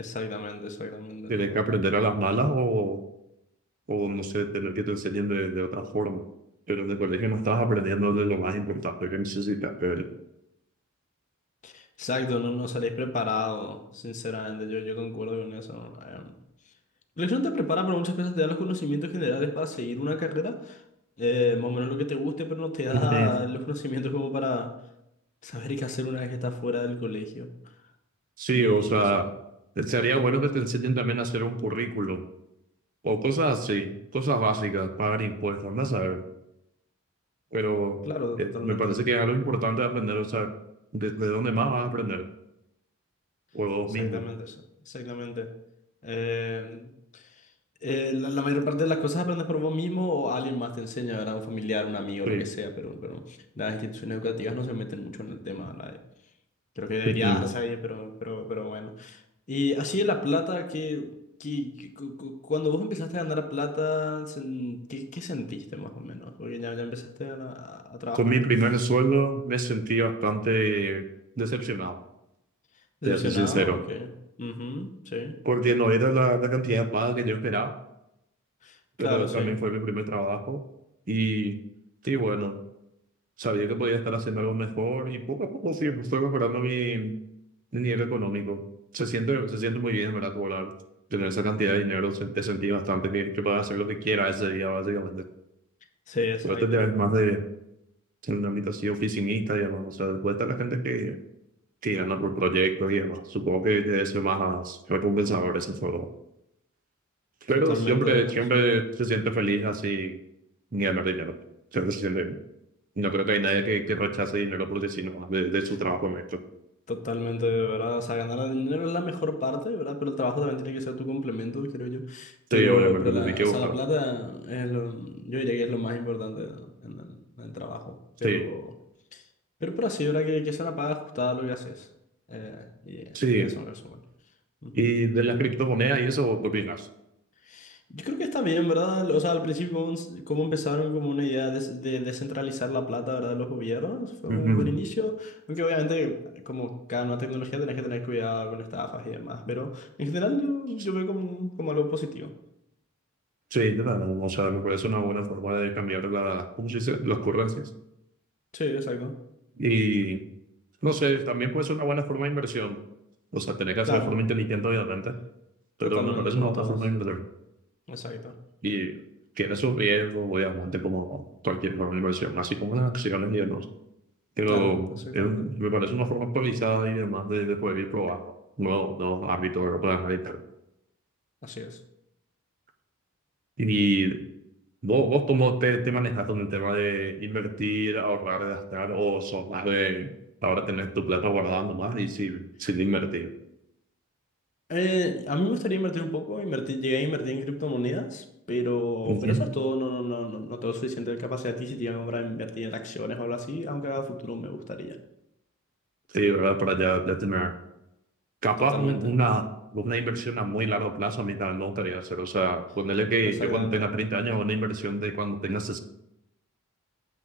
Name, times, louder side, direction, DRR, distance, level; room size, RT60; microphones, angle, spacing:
voice 1, 0.0-1.5 11.6-16.3 17.2-20.8 21.2-24.7 25.4-27.5 28.5-29.0 30.2-30.6 38.0-38.9 44.0-44.6 44.9-45.5 46.0-47.2 47.8-56.0 56.8-59.2 59.5-61.1 61.4-68.2 73.0-74.1 74.4-75.3 78.6-78.8 79.0-79.6 96.1-96.8 107.7-108.3 116.9-128.7 129.1-129.2 129.6-131.9 132.3-133.1 133.4-133.6 133.9-134.0 134.6-134.8 137.5-152.3 158.5-159.1 163.9-164.1 165.8-166.8 167.9-168.3 174.5-174.7 175.1-175.5 181.4-181.8 194.7-205.0 208.7-209.0 213.2-213.8, left 2 dB, 35° left, 7 dB, 0.7 m, -30 dB
voice 2, 1.3-3.0 3.9-6.2 6.7-10.1 22.9-23.3 28.4-29.3 29.8-32.2 33.0-36.2 37.5-38.0 38.4-40.5 40.9-42.2 43.5-44.2 52.3-52.4 57.1-57.4 68.1-71.0 71.4-72.0 73.0-73.8 75.4-77.7 79.0-80.6 81.1-81.6 82.0-82.5 83.4-87.1 87.7-88.6 88.9-90.7 91.1-95.2 96.4-97.4 98.2-101.2 101.8-106.1 107.5-110.2 110.7-111.3 111.7-112.3 113.0-116.4 122.5-123.7 128.2-128.5 133.1-133.5 134.7-136.9 144.3-144.7 153.5-157.5 159.6-160.2 160.8-162.8 163.3-165.2 165.8-167.2 168.6-169.0 169.4-173.6 174.4-178.2 178.6-180.4 183.6-184.2 184.8-190.1 190.4-193.3 199.0-199.4 206.1-207.5 208.4-209.4 209.7-215.8, right 2 dB, 40° right, 8 dB, 0.6 m, -26 dB
7.7 x 5.9 x 4.6 m, 0.82 s
head